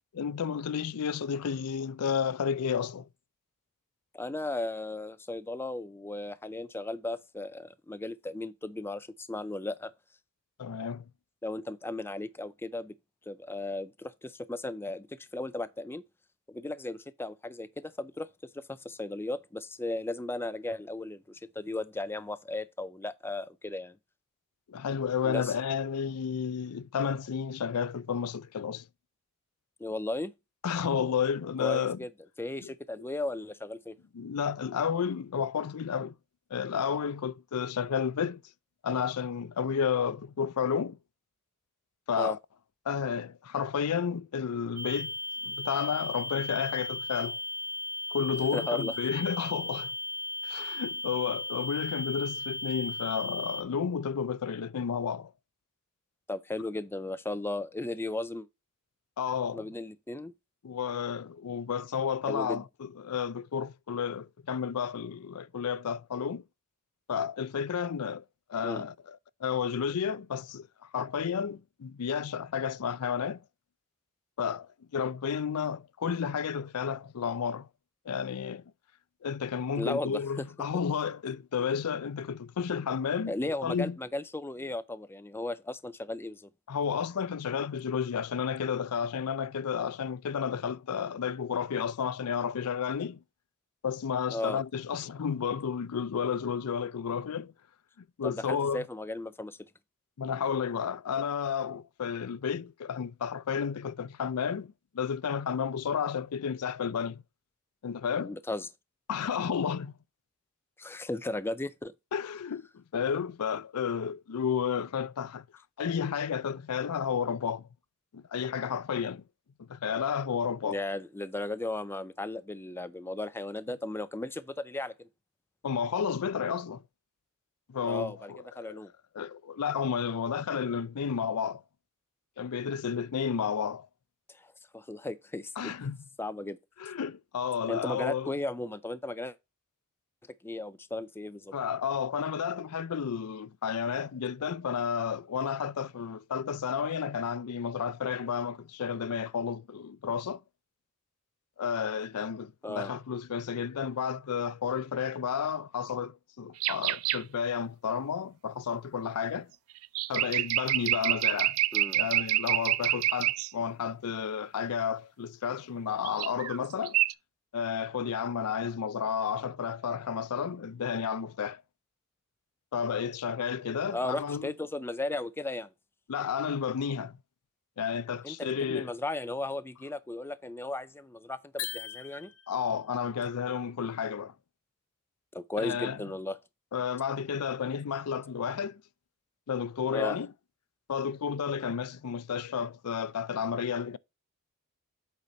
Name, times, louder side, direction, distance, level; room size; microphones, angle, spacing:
voice 1, 0.1-3.1 10.6-11.1 24.7-28.9 30.6-32.0 34.1-36.1 36.5-38.4 38.8-41.0 42.1-42.4 42.9-45.1 45.4-47.4 48.1-49.9 50.4-55.3 59.2-59.7 60.6-66.4 67.1-68.2 68.5-68.9 69.4-73.4 74.4-77.7 78.1-78.6 79.2-83.3 83.6-84.0 86.7-93.2 93.8-97.5 98.2-98.9 100.2-107.2 107.8-108.3 109.1-109.9 112.1-115.5 115.8-117.7 118.1-119.2 119.6-120.8 125.6-126.8 127.7-128.8 129.1-131.6 132.4-133.9 135.6-136.0 136.8-138.3 141.5-150.4 151.6-159.5 160.1-161.6 161.9-167.0 167.5-171.6 172.7-174.5 176.1-177.2 177.8-178.9 182.5-184.3 185.6-186.0 186.7-188.8 189.5-190.3 190.9-194.0, left 7 dB, 90° left, 0.4 m, -31 dB
voice 2, 4.1-9.9 11.4-12.9 13.3-16.0 16.5-18.3 18.5-24.0 25.2-25.5 29.8-30.3 31.6-32.1 32.4-33.9 42.2-42.4 48.5-48.9 56.3-58.5 59.5-60.3 62.3-62.6 68.6-68.9 79.8-80.5 83.3-86.5 94.3-94.6 98.2-99.6 108.2-108.7 110.8-111.9 120.6-125.1 127.8-128.9 134.3-135.8 136.2-136.6 137.7-139.4 140.4-141.5 152.6-152.9 161.7-162.0 173.9-175.7 178.2-182.3 185.3-186.4 189.9-190.2, left 2 dB, 10° left, 0.4 m, -36 dB
sound 1, 44.8-53.6, left 1 dB, 40° right, 1.0 m, -36 dB
sound 2, 156.6-157.2 159.8-163.5 166.0-166.6 166.8-167.1, right 15 dB, 70° right, 0.4 m, -27 dB
sound 3, 181.6-182.7, left 11 dB, 65° left, 1.0 m, -39 dB
8.2 x 4.2 x 4.2 m
head